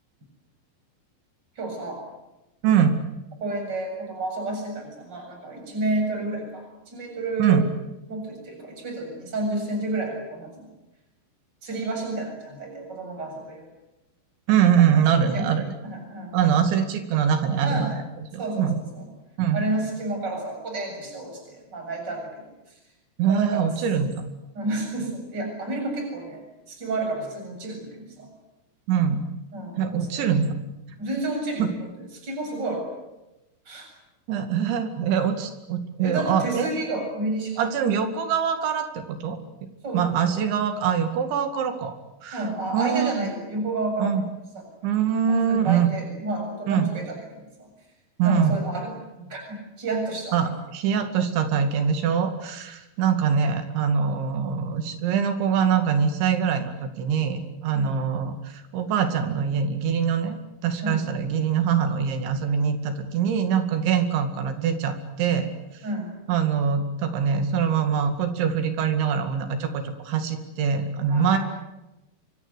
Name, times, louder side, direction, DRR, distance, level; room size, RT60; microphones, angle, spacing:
voice 1, 1.6-2.1 3.4-7.6 8.1-10.7 11.6-13.7 14.9-15.0 15.3-15.5 15.8-16.5 17.6-17.9 18.4-19.0 19.5-22.7 23.3-23.7 24.6-28.3 29.5-30.2 31.0-31.8 32.1-32.9 33.7-33.9 36.0-37.6 39.8-40.4 42.3-44.3 44.5-44.6 45.3-47.7 48.2-50.4 57.7-58.1 60.8-61.0 65.8-66.1 71.1-71.4, right 2 dB, 20° right, 3 dB, 7.8 m, -31 dB
voice 2, 2.6-3.0 7.4-7.7 14.5-15.7 16.3-18.0 18.3-18.8 19.4-19.6 23.2-24.2 28.9-29.3 29.8-30.6 31.6-31.7 34.3-36.7 37.6-39.4 39.9-41.9 42.2-42.5 42.7-43.3 44.0-44.2 44.8-46.0 46.7-46.9 48.2-48.7 50.3-60.4 60.6-65.5 65.7-65.8 66.3-71.4, right 7 dB, 80° right, 7 dB, 4.6 m, -23 dB
27.0 x 25.0 x 8.2 m, 0.96 s
omnidirectional pair, 5.2 m